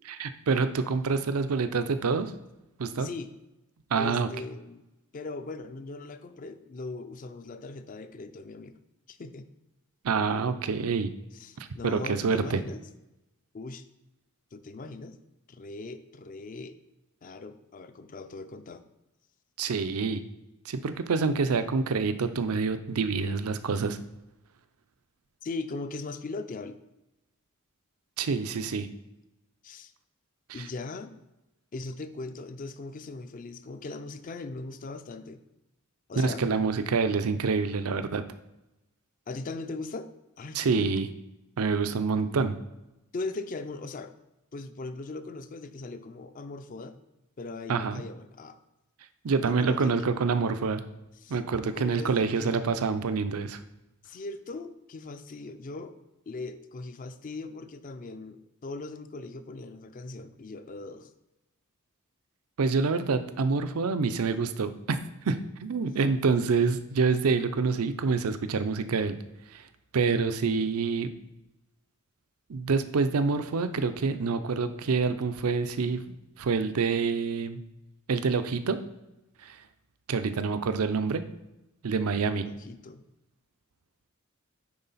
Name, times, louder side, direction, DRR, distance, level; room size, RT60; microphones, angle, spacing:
voice 1, 0.2-2.3 2.8-3.1 3.9-4.3 10.0-11.1 11.6-12.6 19.6-20.2 20.7-24.0 28.2-28.9 36.2-38.2 40.5-41.1 41.6-42.6 47.7-48.0 49.2-50.8 51.3-53.6 62.6-65.0 65.3-69.2 69.5-69.6 69.9-71.1 72.5-76.0 76.4-77.6 78.1-78.8 79.4-79.6 80.1-81.2 81.8-82.4, right 4 dB, 80° right, 11 dB, 0.5 m, -27 dB
voice 2, 3.0-3.3 4.0-4.8 5.1-8.8 9.1-9.5 11.3-12.8 13.5-13.9 14.5-15.2 15.5-16.8 17.2-18.8 25.4-26.8 29.6-29.9 30.5-31.2 31.7-35.4 36.1-36.4 39.3-40.1 40.4-40.9 43.1-44.1 44.5-47.0 47.4-48.6 49.5-50.0 51.2-51.4 51.6-52.7 54.0-56.0 56.3-61.1 82.2-83.0, left 3 dB, 40° left, 11 dB, 0.4 m, -39 dB
9.6 x 3.7 x 4.1 m, 0.96 s
head